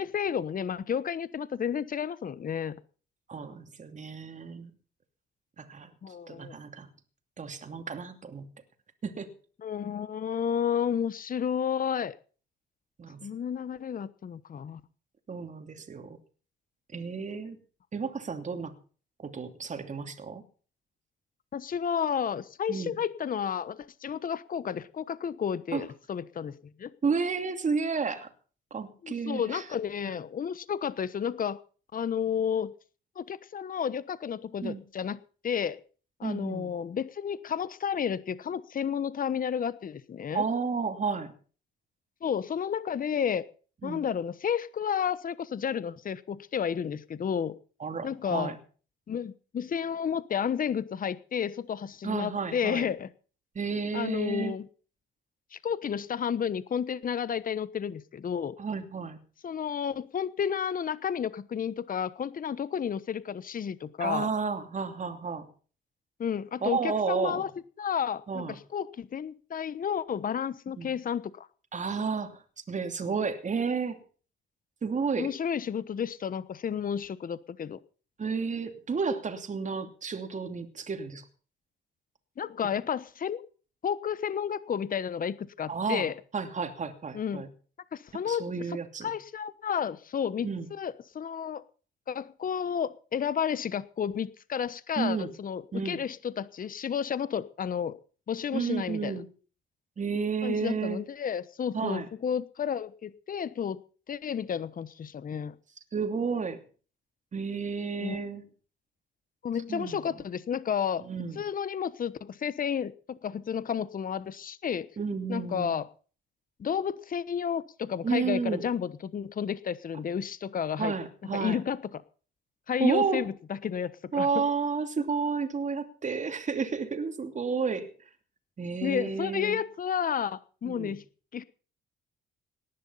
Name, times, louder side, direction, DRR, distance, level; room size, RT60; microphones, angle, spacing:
voice 1, 0.0-2.8 6.0-6.5 9.6-12.1 13.2-14.8 21.5-26.9 29.0-31.6 31.9-32.7 33.2-35.2 35.4-35.8 36.2-40.4 42.2-43.4 43.8-47.6 48.0-48.5 49.1-53.1 53.9-54.7 55.5-58.6 59.4-64.3 66.2-67.5 67.8-71.5 75.2-77.8 82.4-83.4 83.8-86.1 87.1-87.4 87.9-88.4 89.0-91.6 92.1-98.0 98.3-99.1 100.4-103.8 104.1-105.5 108.0-108.2 109.4-111.0 111.4-114.9 115.3-115.9 116.6-120.9 121.3-121.8 122.7-123.3 123.6-124.4 128.8-131.0 131.3-131.4, left 8 dB, 45° left, 16 dB, 1.1 m, -31 dB
voice 2, 3.3-4.7 5.6-5.9 6.3-6.9 7.4-8.5 9.0-9.3 13.0-13.3 15.3-16.2 16.9-17.6 17.9-18.7 19.2-20.4 22.7-23.0 25.7-25.8 27.0-28.3 28.7-29.7 34.6-34.8 36.2-36.7 40.3-41.3 43.8-44.0 47.8-48.6 52.0-52.9 53.5-54.6 58.6-59.2 64.0-65.5 66.6-67.5 68.3-68.5 70.8-70.9 71.7-74.0 74.8-75.3 78.2-81.3 85.7-86.1 86.3-87.5 88.3-89.1 90.4-90.7 95.0-95.3 95.7-96.0 98.5-99.2 100.0-101.0 101.7-102.1 105.9-106.6 107.3-108.4 109.7-110.2 111.0-111.4 115.0-115.8 118.0-118.7 120.8-121.6 122.8-123.2 124.1-127.9 128.6-129.6 130.6-130.9, right 5 dB, 40° right, 7 dB, 2.7 m, -31 dB
18.5 x 11.0 x 5.7 m, 0.40 s
cardioid pair, 90°, 20 cm